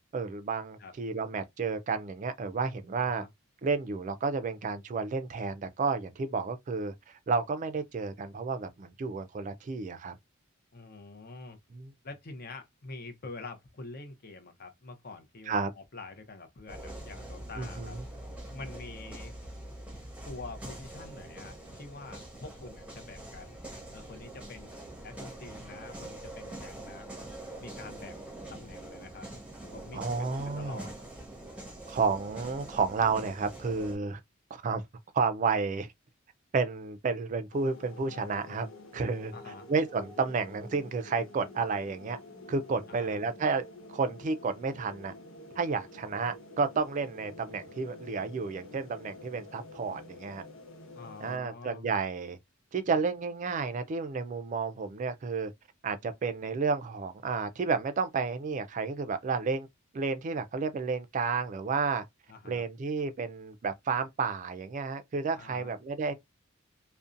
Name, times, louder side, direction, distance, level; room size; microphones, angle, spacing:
voice 1, 0.1-3.2 3.6-10.1 11.7-11.9 15.5-15.7 17.6-18.0 29.9-30.8 31.9-34.2 34.5-34.8 35.1-35.9 36.5-38.7 38.9-39.3 39.7-42.2 42.5-43.6 43.9-45.1 45.6-50.4 51.2-52.4 52.7-55.5 55.8-59.7 59.9-62.0 62.5-66.1, right 4 dB, 40° right, 0.3 m, -31 dB
voice 2, 3.0-3.3 10.7-11.6 12.0-18.0 18.5-19.3 20.3-23.6 23.9-24.7 25.0-27.1 27.6-29.3 29.6-30.9 39.3-39.7 42.9-43.2 50.9-51.9 62.3-62.7 65.4-65.7, left 3 dB, 50° left, 0.6 m, -46 dB
sound 1, 16.7-34.0, right 1 dB, 5° right, 0.8 m, -44 dB
sound 2, 37.5-51.4, left 2 dB, 80° left, 1.1 m, -49 dB
2.6 x 2.1 x 2.5 m
head